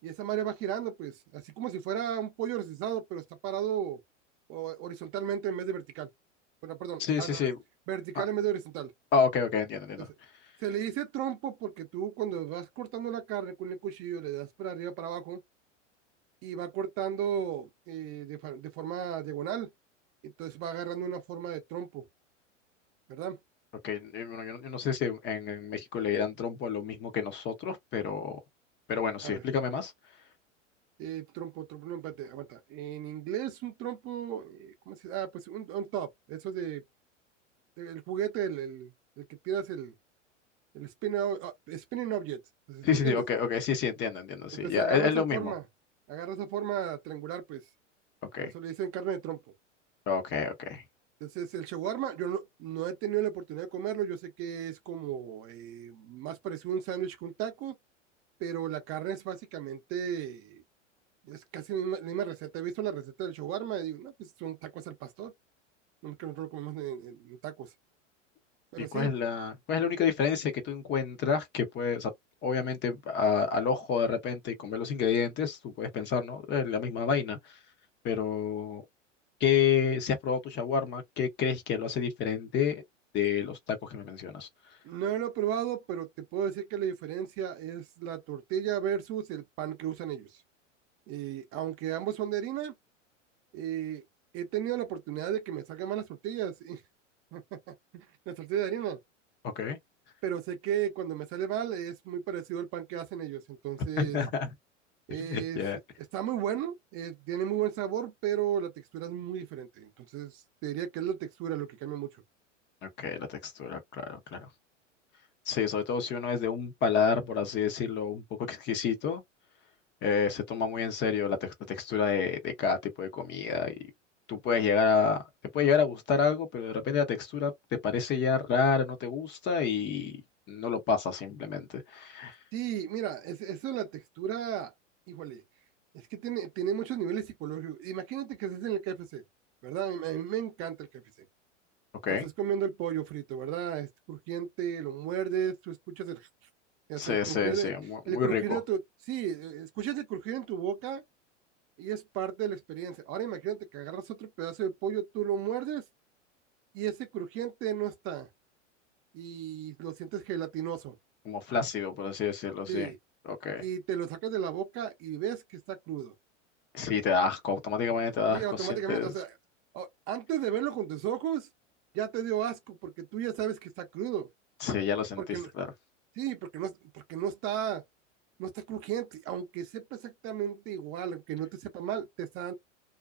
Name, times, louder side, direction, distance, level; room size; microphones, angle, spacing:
voice 1, 0.0-4.0 4.5-6.1 6.6-7.5 7.9-8.9 10.6-15.4 16.4-19.7 20.2-22.0 23.1-23.4 29.2-29.4 31.0-36.8 37.8-39.9 40.7-42.4 42.7-43.2 44.6-45.6 46.1-47.6 48.4-49.4 51.2-57.8 58.4-60.6 61.2-65.3 66.0-67.7 68.7-69.1 84.8-90.4 91.1-92.7 93.5-94.0 94.3-96.8 97.3-99.0 100.2-104.2 105.1-105.6 106.1-112.1 132.5-134.7 135.1-135.4 135.9-139.2 139.6-140.9 142.2-146.3 146.9-147.7 148.1-148.8 149.1-151.0 151.8-155.8 156.7-158.3 159.1-160.9 162.7-163.0 163.6-166.1 168.3-169.3 169.7-171.5 171.9-174.3 175.2-175.5 176.2-177.8 178.4-182.5, right 10 dB, 35° right, 0.7 m, -34 dB
voice 2, 7.0-7.6 8.1-8.2 9.1-10.1 23.8-28.4 28.9-29.9 42.8-45.5 48.3-48.5 50.1-50.8 68.8-72.1 72.4-77.6 78.0-78.8 79.4-82.8 83.1-84.5 99.6-99.8 104.0-104.5 105.2-105.8 112.8-114.5 115.5-119.2 120.0-123.8 124.3-125.2 125.5-130.2 130.5-132.4 142.0-142.3 147.0-148.6 161.3-162.9 163.3-163.6 166.7-169.1 174.6-175.7, left 6 dB, 30° left, 0.6 m, -29 dB
2.5 x 2.1 x 2.4 m
hypercardioid pair, 100°, 37 cm